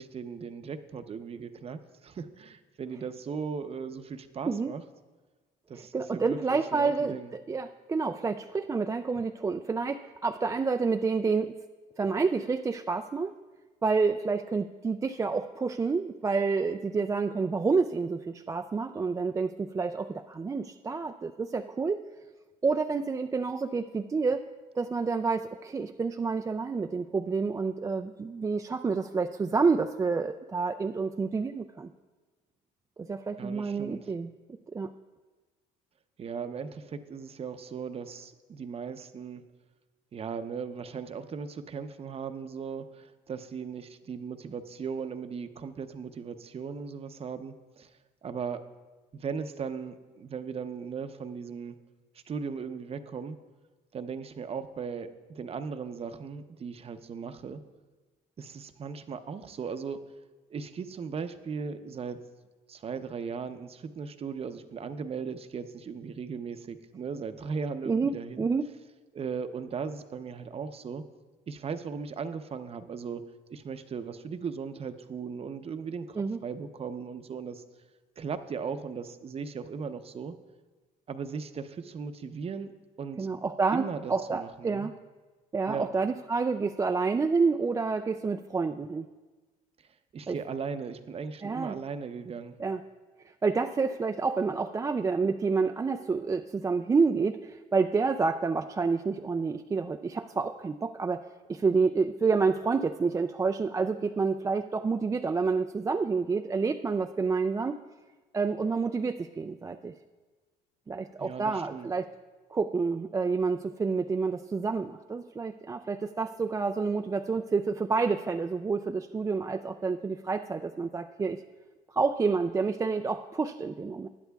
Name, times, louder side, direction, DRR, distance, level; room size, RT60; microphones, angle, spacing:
voice 1, 0.0-4.8 5.7-7.3 33.4-34.1 36.2-39.4 40.1-47.9 48.2-48.6 49.1-51.8 52.3-53.4 53.9-57.6 58.4-60.0 60.5-62.2 62.7-68.5 69.1-71.0 71.5-77.6 78.2-80.3 81.1-82.7 83.0-83.3 83.7-84.9 85.7-85.9 90.1-92.6 111.2-111.9, right 6 dB, 35° right, 10 dB, 0.7 m, -37 dB
voice 2, 5.9-11.5 12.0-13.3 13.8-22.0 22.6-24.4 24.8-31.9 33.0-34.3 34.7-34.9 67.9-68.7 76.2-76.4 83.2-84.9 85.5-89.1 90.3-90.4 91.4-91.7 92.6-92.8 93.4-101.2 101.5-107.8 108.3-109.9 110.9-112.0 112.5-121.4 121.9-124.1, right 4 dB, 20° right, 6 dB, 0.3 m, -28 dB
19.5 x 10.5 x 2.3 m, 1.3 s
cardioid pair, 110°, 17 cm